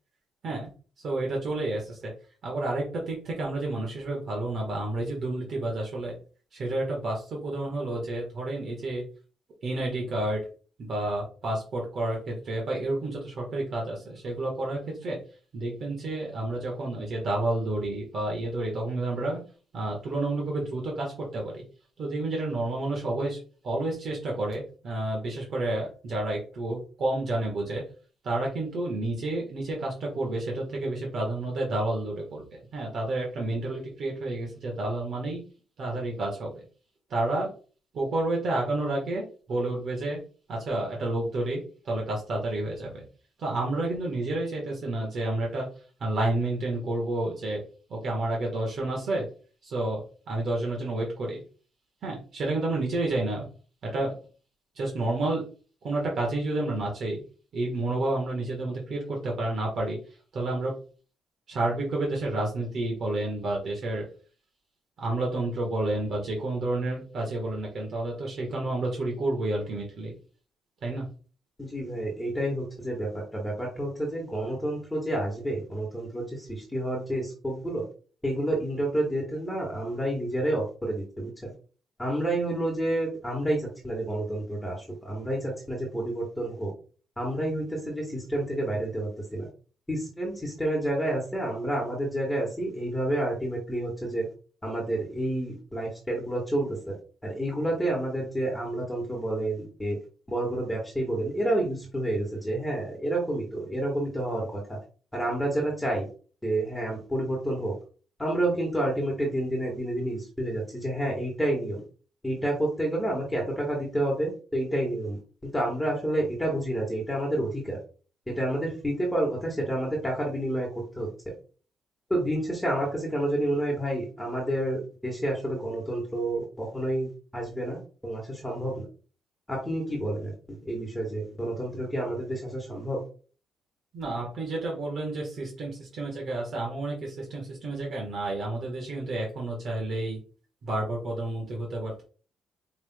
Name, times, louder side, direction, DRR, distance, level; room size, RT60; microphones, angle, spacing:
voice 1, 1.0-2.1 2.4-6.1 6.5-9.0 9.6-10.4 10.8-15.2 15.5-19.4 19.7-21.6 22.0-23.4 23.6-27.8 28.2-35.4 35.8-36.6 37.1-37.5 37.9-40.2 40.5-43.0 43.4-45.7 46.0-47.6 47.9-49.3 49.6-51.4 52.0-53.5 53.9-54.1 54.7-55.5 55.8-57.2 57.5-60.0 60.3-60.7 61.5-64.1 65.0-70.1 70.8-71.1 133.9-140.2 140.6-142.0, right 2 dB, 60° right, -1 dB, 1.3 m, -30 dB
voice 2, 71.6-77.9 78.2-81.5 82.0-86.7 87.2-89.5 89.9-94.3 94.6-96.9 97.2-100.0 100.3-104.8 105.1-106.0 106.4-107.7 108.2-111.8 112.2-117.8 118.3-120.7 120.9-121.3 122.1-127.1 127.3-128.9 129.5-130.3 130.6-133.0, right 1 dB, 10° left, -2 dB, 1.4 m, -29 dB
5.6 x 3.2 x 2.2 m, 0.38 s
cardioid pair, 90°, 0 cm